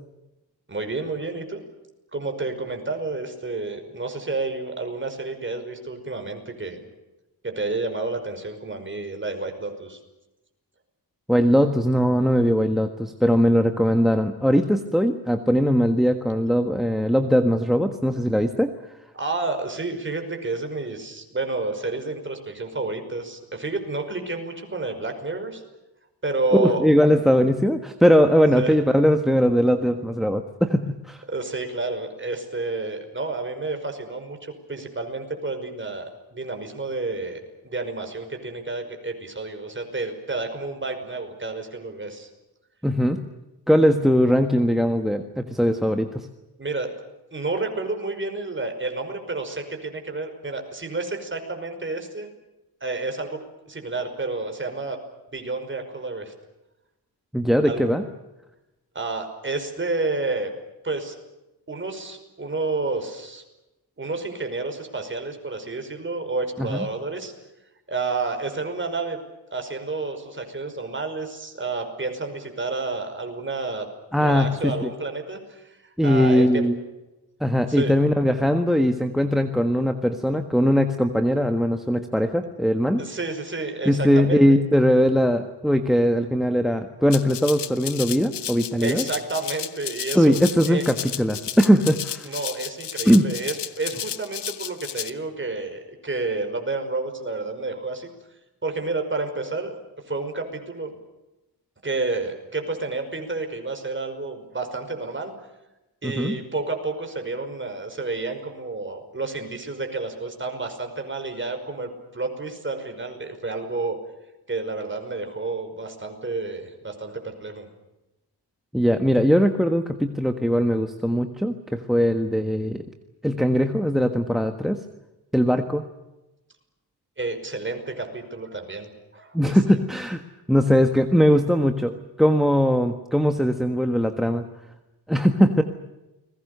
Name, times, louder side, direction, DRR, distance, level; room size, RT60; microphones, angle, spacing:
voice 1, 0.7-1.6 2.1-6.8 7.4-10.0 19.1-25.6 26.2-26.8 28.6-28.8 31.3-42.3 46.6-46.9 47.3-52.3 52.8-53.4 53.7-55.0 55.3-56.3 57.6-57.9 58.9-60.5 60.8-61.2 61.7-63.4 64.0-67.3 67.9-69.2 69.5-73.9 74.2-76.7 77.7-77.9 83.0-84.4 88.8-90.4 90.7-90.8 92.2-98.1 98.6-99.7 100.1-100.9 101.8-105.3 106.0-114.0 114.5-117.7 127.2-129.8, right 3 dB, 30° right, 5 dB, 5.5 m, -30 dB
voice 2, 11.3-18.7 26.5-31.2 42.8-43.2 43.7-46.3 57.3-58.0 66.6-66.9 74.1-74.9 76.0-76.8 77.4-83.0 83.8-89.0 90.1-92.3 93.0-93.3 106.0-106.4 118.7-122.8 123.2-124.8 125.3-125.8 129.3-130.2 130.5-134.4 135.1-135.6, equal, ahead, 5 dB, 1.5 m, -20 dB
Rattle (instrument), 87.1-95.1, left 10 dB, 90° left, 1.3 m, -33 dB
30.0 x 21.5 x 6.9 m, 0.99 s
wide cardioid pair, 115°, 40 cm